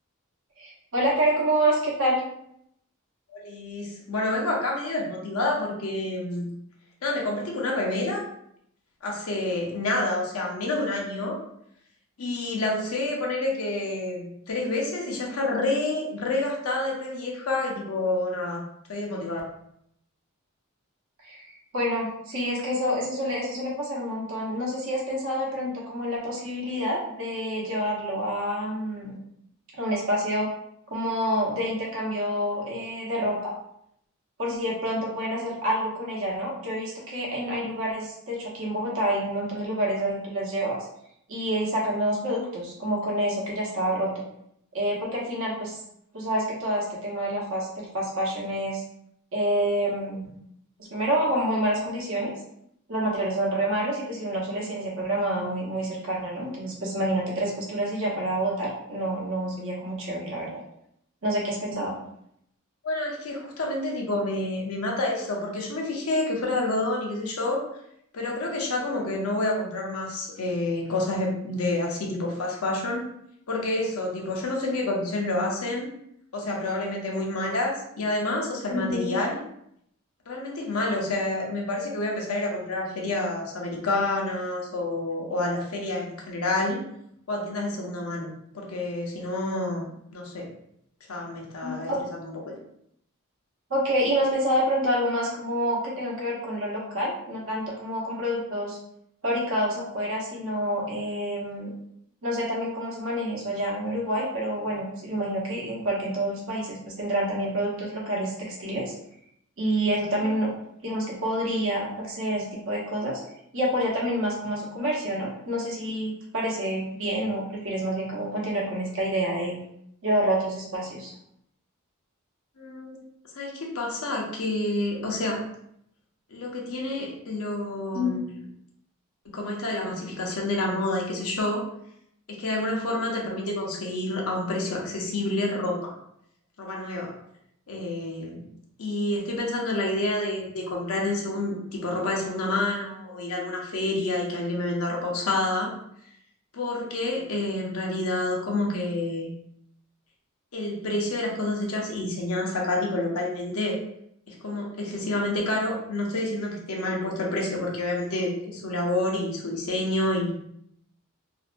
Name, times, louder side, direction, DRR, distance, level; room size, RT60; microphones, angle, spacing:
voice 1, 0.6-2.2 21.2-21.4 21.7-29.2 29.7-30.5 30.9-33.5 34.4-40.8 41.3-44.1 44.7-45.8 46.1-48.8 49.3-50.3 50.9-52.3 52.9-60.6 61.2-61.9 78.7-79.1 91.6-92.0 93.7-98.8 99.2-101.7 102.2-108.9 109.6-110.5 110.8-113.2 113.5-119.6 120.0-121.1 127.9-128.2, equal, 65° right, -3 dB, 0.8 m, -28 dB
voice 2, 3.3-6.5 7.0-8.2 9.0-11.4 12.2-19.4 62.8-67.6 68.1-73.1 73.5-75.9 76.3-79.4 80.3-86.8 87.3-88.3 88.5-90.5 91.1-92.6 110.2-110.3 122.6-123.0 123.3-125.4 126.3-128.3 129.2-131.6 132.3-135.9 136.6-137.1 137.7-138.4 138.8-145.7 146.5-149.3 150.5-153.8 154.3-160.3, left 2 dB, 85° left, -1 dB, 0.7 m, -28 dB
2.6 x 2.1 x 2.5 m, 0.73 s
head